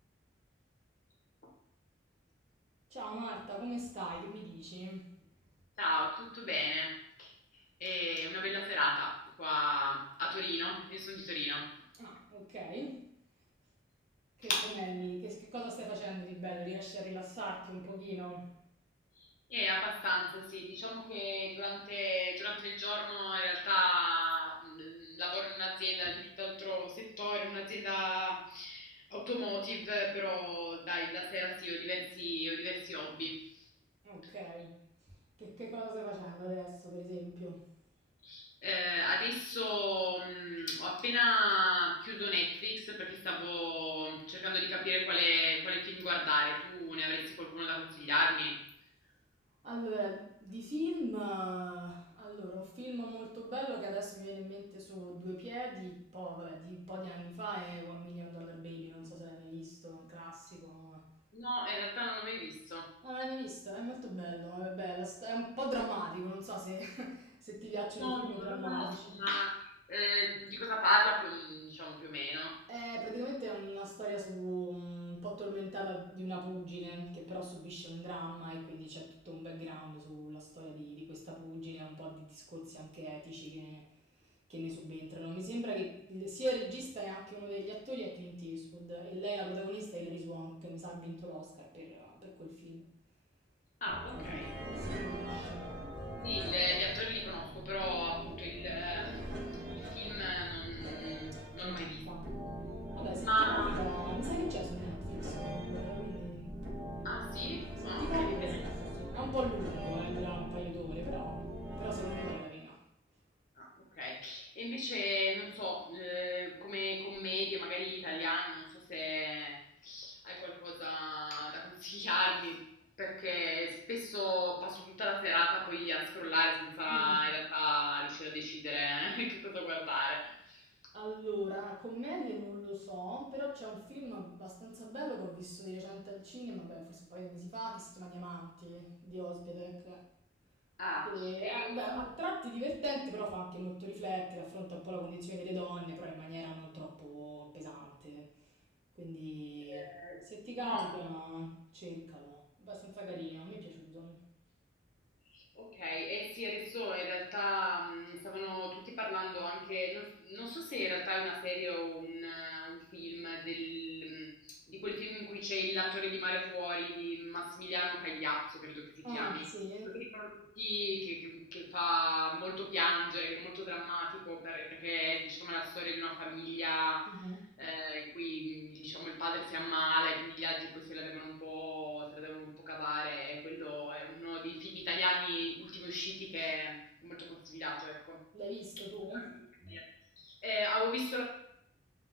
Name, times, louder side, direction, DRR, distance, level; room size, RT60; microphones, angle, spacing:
voice 1, 2.9-5.1 12.0-13.0 14.4-18.5 34.0-34.8 35.4-37.7 49.6-61.0 63.0-69.1 72.7-83.8 84.5-92.9 93.9-95.7 98.2-98.4 101.6-102.4 103.0-106.6 107.8-111.5 111.8-112.8 126.9-127.2 130.9-140.0 141.0-148.3 149.0-149.9 150.2-154.2 169.0-169.9 177.1-177.5 188.3-189.7, right 1 dB, 35° right, -4 dB, 0.6 m, -41 dB
voice 2, 5.8-7.3 7.8-11.7 14.4-14.6 19.2-19.3 19.5-33.6 38.2-48.6 61.3-62.9 68.0-72.6 93.8-94.5 96.1-99.2 99.7-102.0 103.2-104.0 107.0-108.1 113.6-113.7 114.0-119.6 119.8-122.6 123.0-130.6 140.8-142.0 149.7-150.2 150.6-150.9 155.3-169.4 169.8-177.2 177.6-188.2 189.1-189.4 189.7-189.8 190.2-191.2, left 1 dB, 45° left, -2 dB, 0.6 m, -35 dB
sound 1, 93.9-112.3, equal, 75° right, 0.7 m, -42 dB
2.2 x 2.1 x 3.7 m, 0.70 s
head